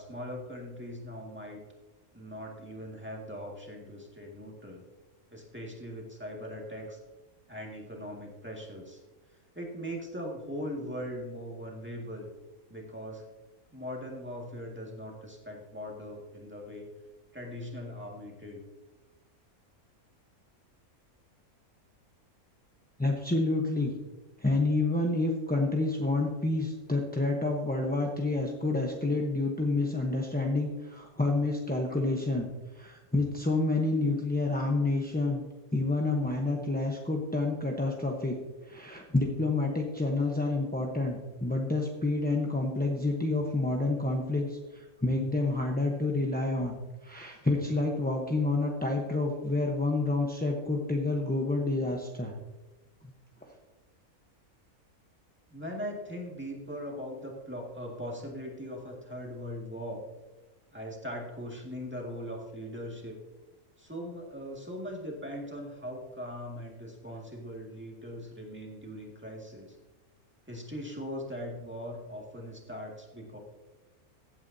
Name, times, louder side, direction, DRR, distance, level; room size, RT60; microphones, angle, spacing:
voice 1, 0.0-1.6 2.1-4.8 5.3-7.0 7.5-9.0 9.6-12.3 12.7-13.3 13.7-16.9 17.3-18.6 55.5-60.0 60.7-63.2 63.8-69.8 70.5-73.4, equal, 10° right, -1 dB, 1.9 m, -40 dB
voice 2, 23.0-23.9 24.4-32.5 32.7-35.4 35.7-38.4 38.6-46.8 47.0-52.3, left 2 dB, 10° left, 0 dB, 0.6 m, -29 dB
15.5 x 8.8 x 2.7 m, 1.2 s
omnidirectional pair, 1.5 m